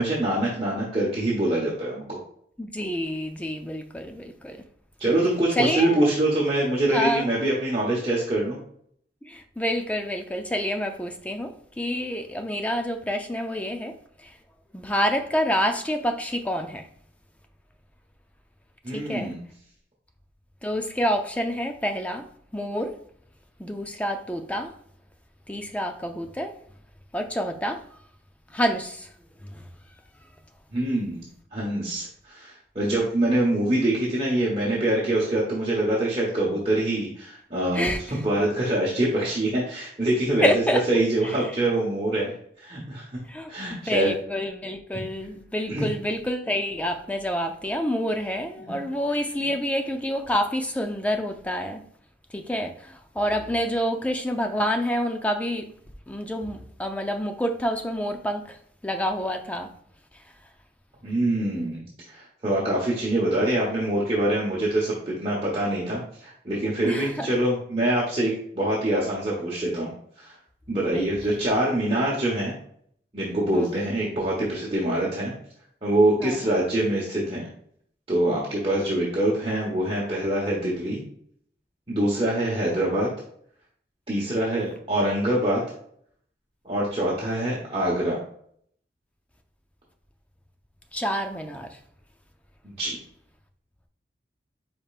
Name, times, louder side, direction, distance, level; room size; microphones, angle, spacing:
voice 1, 0.0-2.2 5.0-8.6 18.8-19.4 30.7-31.2 31.5-37.9 38.2-40.6 40.9-42.3 42.6-43.1 43.5-44.1 45.7-45.9 48.6-48.8 61.0-69.9 70.2-70.3 70.7-72.5 73.1-75.3 75.8-77.5 78.1-81.0 81.9-83.1 84.1-85.6 86.6-88.2 92.6-93.0, right 1 dB, 30° right, 1.0 m, -24 dB
voice 2, 2.6-4.6 5.6-6.1 6.9-7.3 9.2-14.3 14.7-16.9 18.9-19.3 20.6-22.3 22.5-23.0 23.6-24.7 25.5-26.5 27.1-27.8 28.5-29.1 29.4-29.7 37.7-38.2 40.4-40.8 41.2-41.4 43.3-51.8 52.3-55.7 56.1-58.6 58.8-59.7 66.8-67.3 70.8-71.0 73.5-73.9 76.2-76.5 90.9-91.8, equal, 10° left, 0.4 m, -28 dB
5.1 x 4.3 x 2.4 m
head